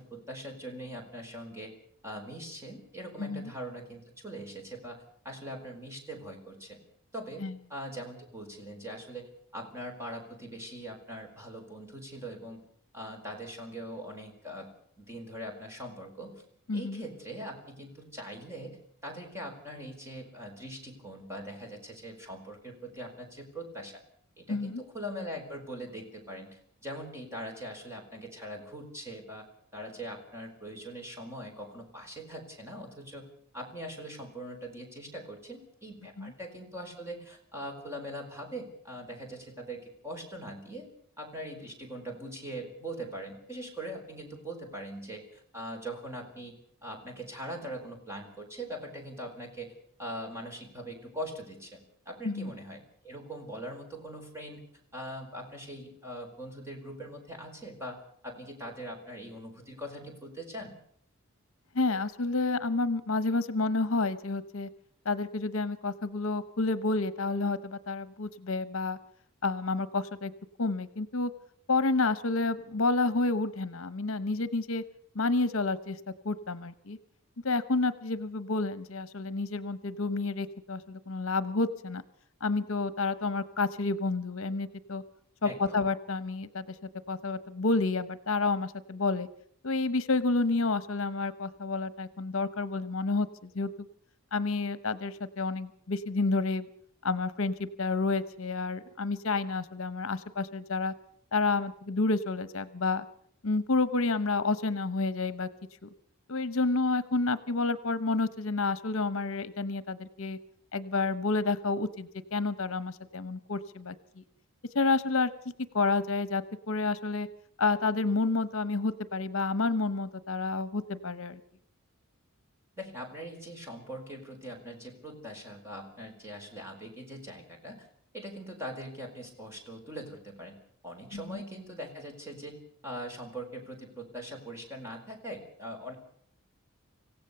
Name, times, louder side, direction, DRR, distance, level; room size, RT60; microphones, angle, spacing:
voice 1, 0.0-1.7 2.0-6.8 7.1-12.6 12.9-16.4 16.7-18.8 19.0-24.0 24.4-29.5 29.7-33.3 33.5-40.9 41.2-46.6 46.8-49.7 50.0-54.6 54.9-60.8 85.4-85.8 122.8-127.9 128.1-130.6 130.8-132.6 132.8-135.9, equal, 10° right, 2 dB, 4.7 m, -42 dB
voice 2, 3.2-3.5 7.4-7.5 16.7-17.0 24.5-24.8 36.2-36.3 52.2-52.5 61.7-64.7 65.0-69.0 69.4-70.3 70.6-71.3 71.7-74.8 75.1-76.0 76.2-77.0 77.4-82.0 82.4-85.0 85.4-86.7 87.1-89.3 89.6-93.7 94.3-96.7 97.0-100.9 101.3-103.0 103.4-105.5 105.8-105.9 106.3-110.4 110.7-114.2 114.7-115.3 115.7-117.3 117.6-121.4 131.1-131.4, left 3 dB, 65° left, 14 dB, 1.0 m, -29 dB
26.5 x 16.0 x 6.9 m, 0.65 s
head